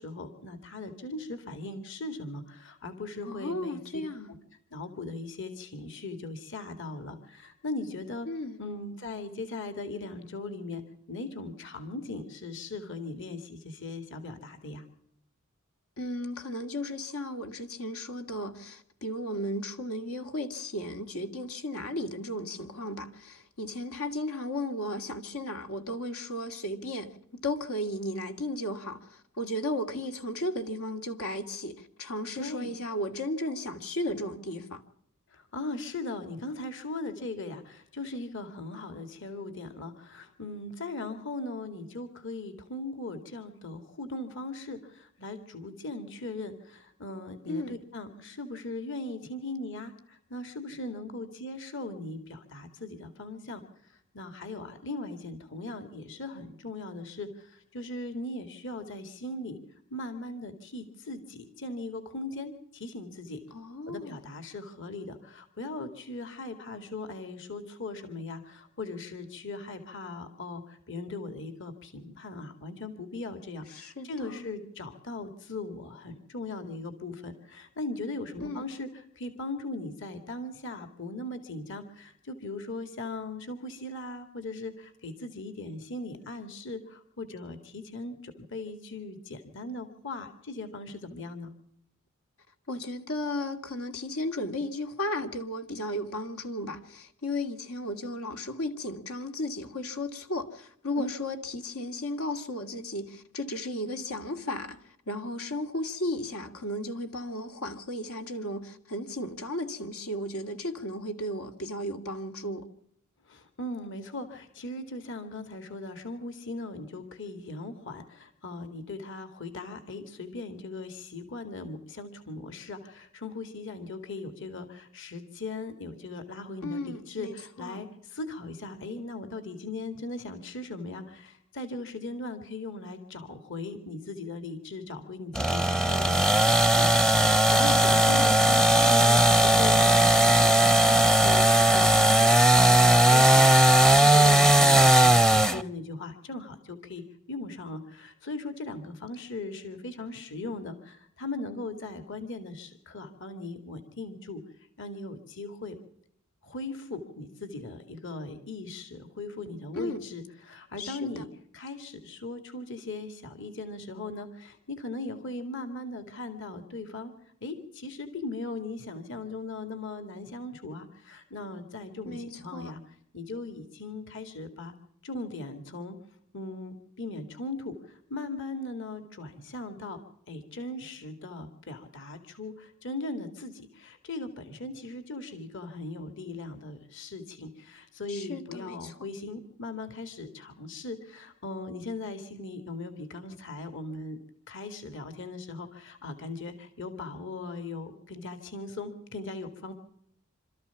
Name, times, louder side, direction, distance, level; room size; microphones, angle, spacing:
voice 1, 0.0-3.8 4.7-8.3 8.6-10.8 11.1-14.9 32.4-32.7 35.3-53.6 53.9-59.6 59.9-63.4 63.9-91.5 101.0-101.1 113.3-136.9 137.2-154.4 154.8-155.8 156.4-161.3 161.5-167.1 167.4-172.8 173.1-174.7 175.0-176.0 176.3-180.0 180.3-194.2 194.5-199.7, left 2 dB, 60° left, 2.2 m, -39 dB
voice 2, 3.2-4.3 8.3-8.6 16.0-34.8 47.5-47.8 63.5-64.2 73.7-74.5 78.4-78.6 92.7-104.8 105.1-112.7 126.6-127.8 137.6-138.2 159.7-160.0 160.8-161.2 172.0-172.7 188.1-188.9, left 1 dB, 80° left, 2.5 m, -35 dB
sound 1, 135.3-145.6, right 1 dB, 5° left, 0.7 m, -19 dB
27.0 x 14.0 x 7.1 m
head